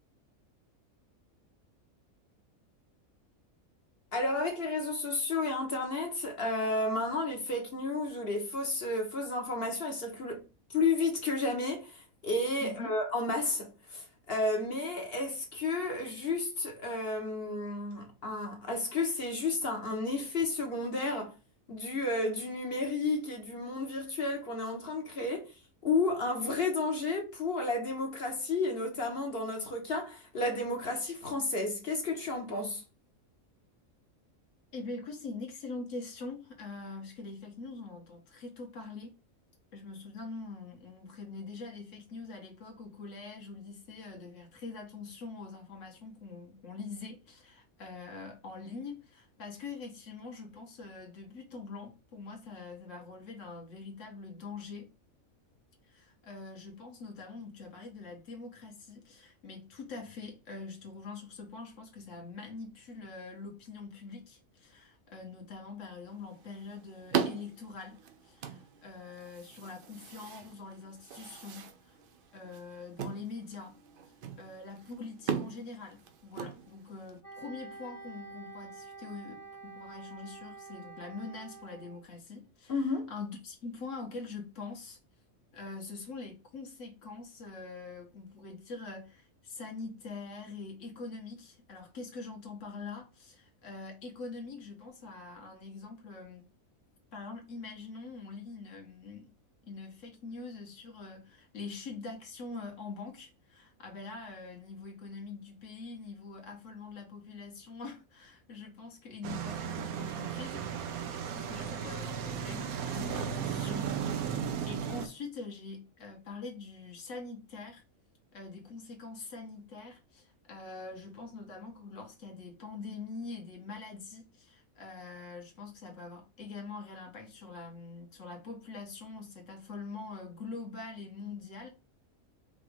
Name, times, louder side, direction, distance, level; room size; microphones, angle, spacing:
voice 1, 4.1-21.3 21.7-25.5 25.8-32.8 82.7-83.1, left 2 dB, 45° left, 1.1 m, -32 dB
voice 2, 12.6-12.9 34.7-39.2 39.7-54.9 55.9-72.0 72.3-73.8 74.4-85.0 85.5-96.5 97.1-99.3 99.6-110.6 111.0-117.8 118.3-131.7, left 4 dB, 65° left, 1.4 m, -44 dB
sound 1, 66.1-77.2, right 7 dB, 65° right, 0.5 m, -40 dB
Wind instrument woodwind instrument, 77.2-82.0, right 4 dB, 15° right, 0.9 m, -48 dB
snowmobile pass slow medium speed nice, 109.2-115.1, right 8 dB, 85° right, 1.1 m, -35 dB
4.9 x 2.4 x 3.5 m
omnidirectional pair, 1.5 m